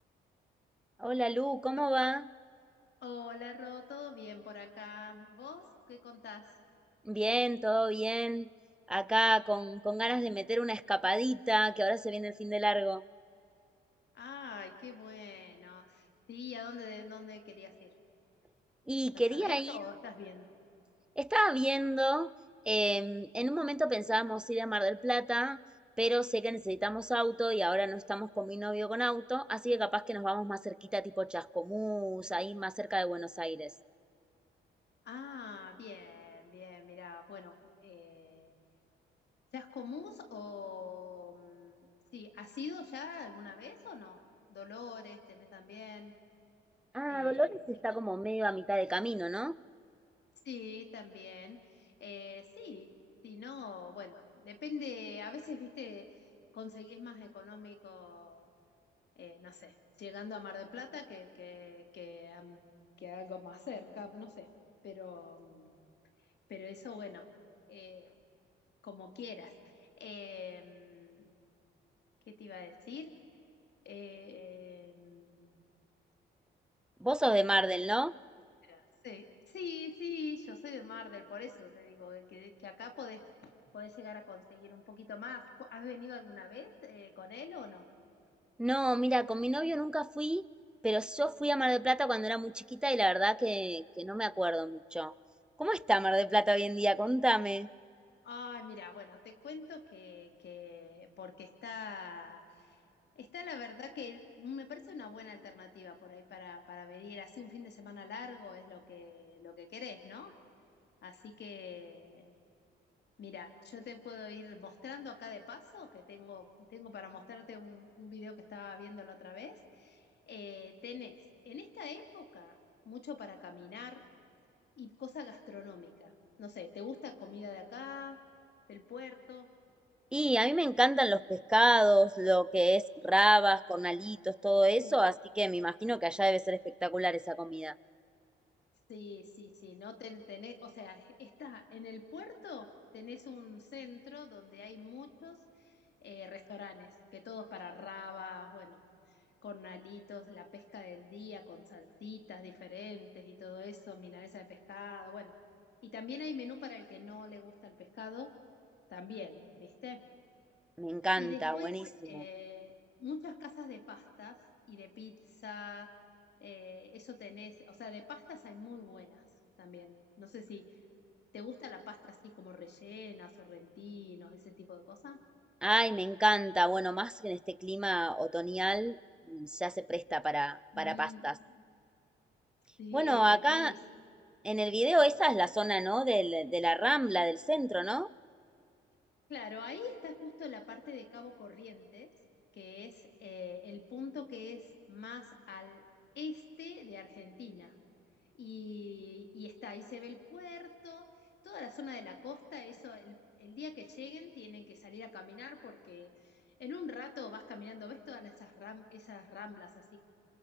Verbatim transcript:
Hola Lu, ¿cómo va? Hola, Ro, ¿todo bien por acá? ¿Vos qué contás? Bien, todo bien. Acá con, con ganas de meter una escapadita, que ahora se viene el fin de largo. Ay, qué bueno. Sí, ¿a dónde, dónde querías ir? Y ¿Estás quería ir, abierto o estás viendo? estaba viendo, em, en un momento pensábamos ir a Mar del Plata, pero sé que necesitamos auto y ahora no estamos con mi novio con auto, así que capaz que nos vamos más cerquita, tipo Chascomús, ahí más cerca de Buenos Aires. Ah, bien, bien, mira, bueno, eh, ¿Chascomús o... mm, sí, ¿has ido ya alguna vez o no? Dolores, tenés también. Ah, Dolores eh, está como medio a mitad de camino, ¿no? Sí, también. Eh, sí, si no, bueno, depende, a veces, viste, conseguís más económico, eh, no sé, llegando a Mar del Plata que, que, que, am- que algo más cerca, no sé, pero, mm, pero eso, bueno, eh, como quieras. Em, ¿qué te iba a decir? Em, Vos sos de Mar del, ¿no? Sí, sí, sí, yo soy de Mar del, por eso te digo, de que, que acá podés, podés llegar a conseguir un poquito más. ¿Cu- ¿Has venido alguna vez eh, con él o no? No, mira, con mi novio nunca fui, pero yo fui a Mar del Plata cuando era muy chiquita y la verdad que, que no me acuerdo mucho. ¿Cómo está Mar del Plata hoy en día? Contame. Ay, mira, bueno, te cuento que, que porque está, está la verdad que me parece una buena alternativa por ahí para, para venir así un fin de semana largo, es lo que, lo que querés, ¿no? Así que mira, yo te puedo ir mostrando acá de paso, que tengo, tengo para mostrarte un, un video que estaba viendo la otra vez. Eh, tenés en esta época mucho para caminar y cosa gastronómica. No sé, ¿te gusta comida de acá, del puerto? Y a mí me encantan los pescados, lo que es rabas, cornalitos, todo eso, así que me imagino que allá debe ser espectacular esa comida. Sí, sí, sí, no ten- tenés, o sea, está en el puerto, tenés un centro donde hay muchos eh, restaurantes, que todos para rabas, bueno, cornalitos, la pesca del día con salsitas diferentes y todo eso, milanesa de pescado, bueno. Y también hay menú para el que no le gusta el pescado, también, ¿viste? Me Y encanta, después buenísimo. eh, muchas casas de pastas y de pizza, eh, eso tenés, o sea, de pastas hay muy buenas también. No sé si te gusta la pasta así como rellena, sorrentinos, ese tipo de cosas. Ay, me encanta. Bueno, más que en este clima otoñal, mm, ya se presta para, para pastas. Mm, Bueno, sí, acá buenísimo. en el video esa es la zona, ¿no? Del- de la Rambla, del centro, ¿no? Claro, ahí está justo la parte de Cabo Corrientes, que es eh, el punto que es más al este de Argentina. Y, y está, ahí se ve el puerto, toda la zona de la costa, eso, el, el día que lleguen tienen que salir a caminar porque en un rato vas caminando, ves todas esas, ram- esas ramblas así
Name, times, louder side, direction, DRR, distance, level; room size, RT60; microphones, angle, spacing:
voice 1, 1.0-2.2 7.1-8.5 8.9-13.0 18.9-19.8 21.2-22.3 22.7-25.6 26.0-33.7 46.9-49.6 77.0-78.1 88.6-90.4 90.8-95.1 95.6-97.7 130.1-137.7 160.8-161.8 162.1-162.2 175.6-179.0 179.3-181.4 182.9-183.7 184.4-188.1, right 1 dB, 5° right, 18 dB, 0.6 m, -30 dB
voice 2, 3.0-6.4 10.0-10.4 14.1-17.9 19.1-20.5 35.0-38.5 39.5-44.2 44.5-46.1 47.1-47.6 50.4-52.9 53.2-56.1 56.5-58.5 59.2-62.6 63.0-64.5 64.8-65.7 66.5-67.3 67.7-68.2 68.8-71.3 72.3-73.1 73.8-75.6 77.3-77.5 78.7-87.8 98.2-102.8 103.1-110.3 111.0-112.3 113.2-122.6 122.8-124.0 124.8-126.1 126.4-128.2 128.7-129.5 134.7-135.1 138.9-142.7 142.9-148.8 149.4-155.3 155.8-158.3 158.9-160.0 161.2-162.7 163.0-164.4 164.7-165.9 166.4-169.2 169.6-170.7 171.3-175.2 180.7-181.6 182.8-183.8 189.3-192.1 192.5-195.8 196.1-197.7 198.3-201.1 201.4-210.0, left 5 dB, 60° left, 5 dB, 2.9 m, -46 dB
27.5 x 26.5 x 6.1 m, 2.5 s
cardioid pair, 90°, 20 cm